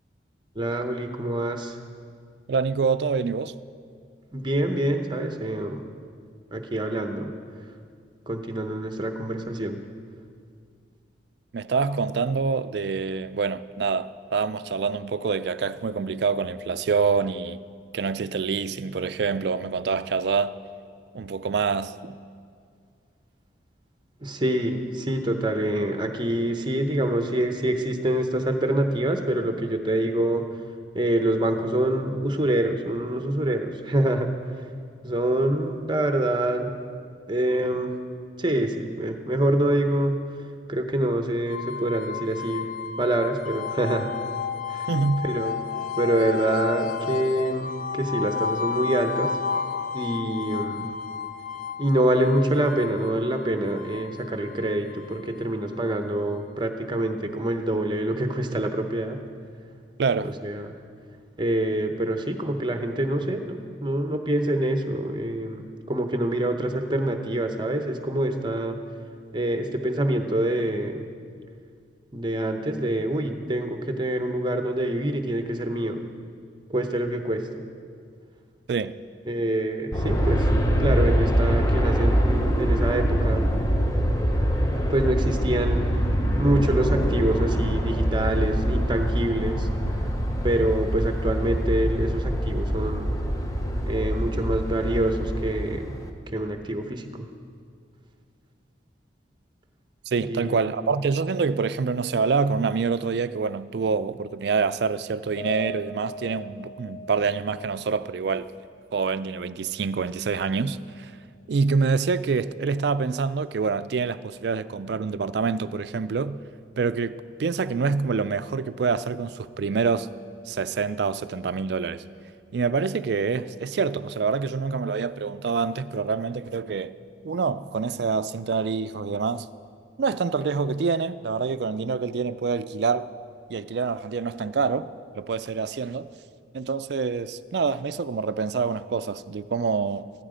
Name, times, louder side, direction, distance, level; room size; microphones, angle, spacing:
voice 1, 0.6-1.8 4.3-5.8 6.5-7.3 8.3-9.8 24.2-30.5 30.9-34.3 35.0-36.7 37.3-37.9 38.4-40.2 40.7-42.7 43.0-44.1 44.7-44.9 45.2-45.5 46.0-49.4 49.9-50.9 51.8-59.2 60.2-60.7 61.4-68.8 69.3-71.1 72.1-76.0 76.7-77.6 79.3-80.5 80.8-83.4 84.9-85.8 86.4-89.7 90.4-93.2 93.9-96.0 96.3-97.3 100.3-100.6, right 1 dB, 25° right, 0.9 m, -26 dB
voice 2, 2.5-3.5 11.5-17.6 17.9-20.6 21.1-22.1 44.9-45.2 60.0-60.3 78.7-79.0 100.1-108.5 108.9-111.2 111.5-116.4 116.8-120.1 120.5-122.0 122.5-127.0 127.2-129.5 130.0-133.1 133.5-136.1 136.5-140.1, right 5 dB, 60° right, 0.4 m, -26 dB
sound 1, 41.5-56.4, left 5 dB, 45° left, 0.4 m, -32 dB
Aircraft, 79.9-96.1, equal, 20° left, 0.8 m, -24 dB
Piano, 105.4-109.8 110.2-110.4 110.8-110.9, left 1 dB, 90° left, 3.6 m, -41 dB
14.5 x 13.0 x 5.0 m
head